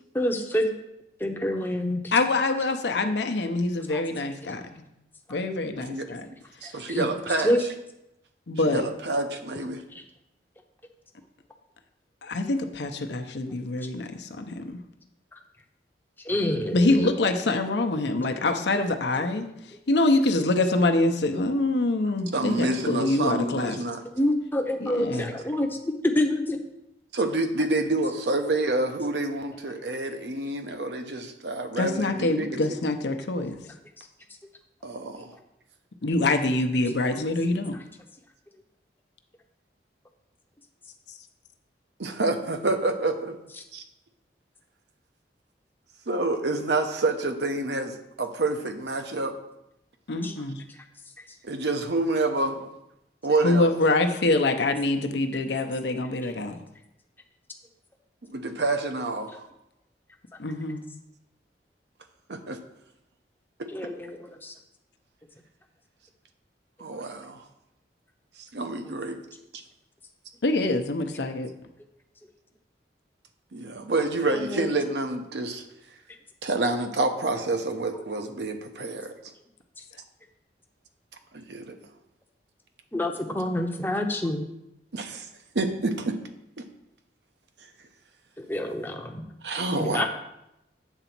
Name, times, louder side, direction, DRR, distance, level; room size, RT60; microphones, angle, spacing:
voice 1, 0.1-0.7 1.2-2.0 3.9-4.0 6.9-7.1 7.4-7.6 16.2-17.1 24.2-26.6 50.2-50.3 63.7-64.5 74.3-74.7 82.9-84.4 88.4-89.3 89.8-90.0, left 1 dB, 10° left, 3 dB, 0.7 m, -27 dB
voice 2, 2.1-4.8 5.3-6.2 6.7-6.8 8.5-8.9 12.2-14.8 16.7-19.5 19.9-23.8 24.8-25.3 31.8-33.6 36.0-37.8 50.1-50.6 53.4-56.6 60.4-60.8 70.4-71.5, left 2 dB, 75° left, 6 dB, 0.7 m, -25 dB
voice 3, 5.8-6.1 6.6-7.5 8.7-9.8 22.3-24.0 25.1-25.3 27.1-32.6 34.8-35.3 42.0-43.4 43.7-43.8 46.1-49.4 51.4-52.6 53.2-53.7 58.3-59.5 62.3-62.6 63.6-63.9 66.8-67.4 68.4-69.2 69.5-69.6 73.5-75.6 76.4-79.1 81.3-81.8 84.9-85.3 85.5-86.2 86.6-86.7 89.4-90.0, right 2 dB, 75° right, 6 dB, 0.8 m, -28 dB
8.1 x 4.0 x 5.9 m, 0.86 s
head